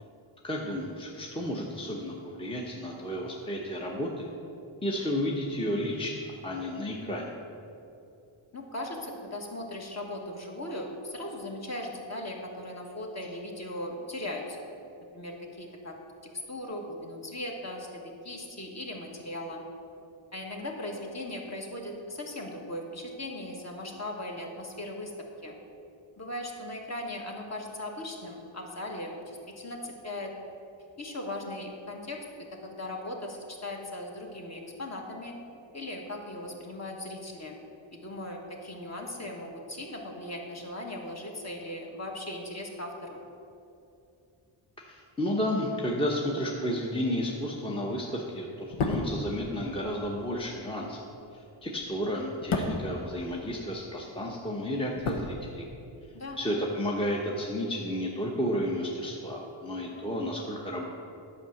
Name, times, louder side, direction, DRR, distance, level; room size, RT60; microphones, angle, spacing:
voice 1, 0.4-4.3 4.8-7.3 44.8-51.0 51.3-55.7 56.4-60.8, equal, 10° left, -2 dB, 0.9 m, -32 dB
voice 2, 8.5-14.6 15.1-15.9 16.2-19.6 20.3-25.1 25.4-25.6 26.2-30.3 31.0-32.2 32.5-35.3 35.7-37.6 37.9-43.2 56.1-56.4, left 1 dB, 35° left, 0 dB, 1.5 m, -38 dB
sound 1, 48.6-53.9 54.2-56.0 56.3-56.4, left 3 dB, 85° left, 1.2 m, -35 dB
11.5 x 5.7 x 7.6 m, 2.7 s
wide cardioid pair, 145°, 49 cm